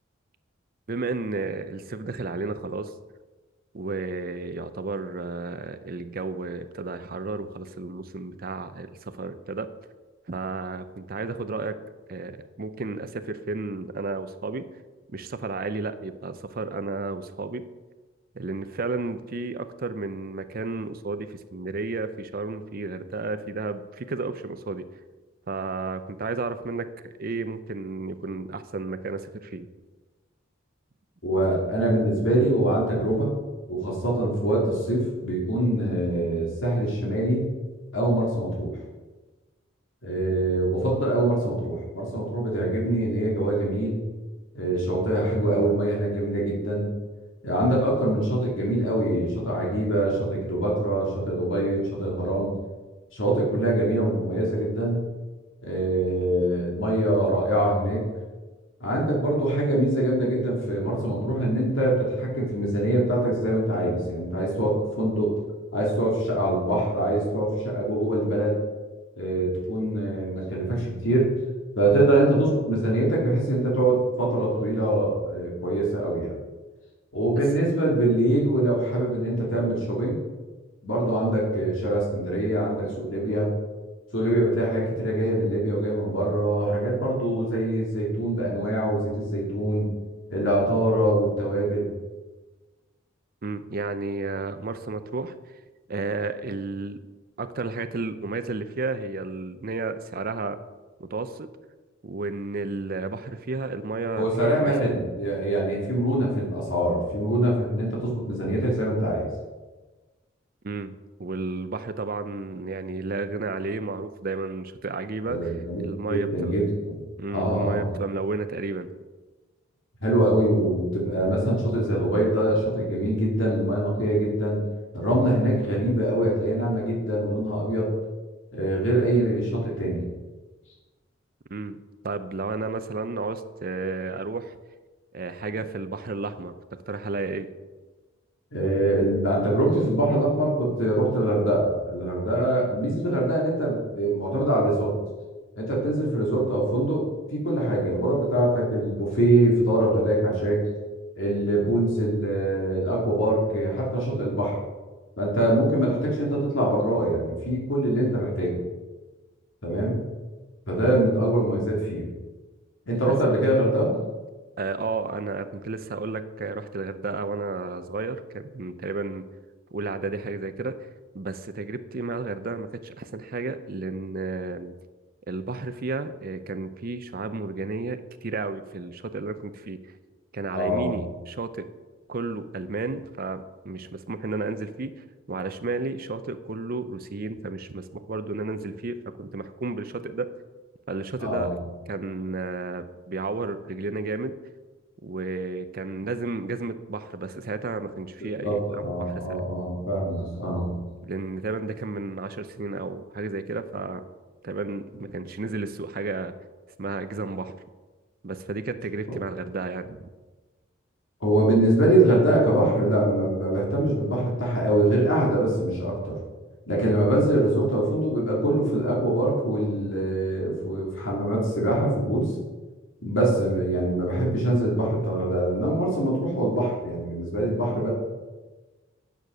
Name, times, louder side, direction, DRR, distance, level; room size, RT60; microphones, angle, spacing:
voice 1, 0.9-2.9 3.7-9.7 10.3-11.8 12.1-14.6 15.1-17.6 18.3-24.8 25.5-26.9 27.2-29.7 93.4-95.3 95.9-97.0 97.4-100.6 101.0-101.5 102.0-104.9 110.6-110.9 111.2-115.5 115.8-116.5 117.2-118.9 131.5-131.8 132.0-134.6 135.1-136.6 136.9-137.5 163.1-163.2 164.6-169.2 169.7-170.9 171.1-174.7 175.3-179.8 180.3-181.7 182.1-184.9 185.3-190.3 190.9-191.5 191.9-194.4 195.0-199.1 200.5-200.6 201.1-204.0 204.4-206.3 206.8-207.5 208.2-210.1, right 3 dB, 50° right, 11 dB, 0.6 m, -32 dB
voice 2, 31.2-33.3 33.7-37.5 37.9-38.7 40.0-44.0 44.5-46.9 47.4-52.5 53.1-55.0 55.6-58.0 58.8-65.3 65.7-68.6 69.2-71.3 71.8-76.4 77.1-80.2 80.8-83.5 84.1-89.9 90.3-91.9 104.2-109.3 115.2-117.0 117.3-117.9 120.0-124.6 124.9-127.9 128.5-130.0 138.5-144.9 145.6-147.0 147.3-150.6 151.2-154.6 155.2-158.6 159.6-160.0 160.7-162.1 162.9-163.9 180.5-180.9 191.2-191.6 198.4-200.8 211.2-216.2 216.7-222.3 223.0-227.9, right 1 dB, 90° left, -3 dB, 2.5 m, -24 dB
9.1 x 6.6 x 6.1 m, 1.2 s
head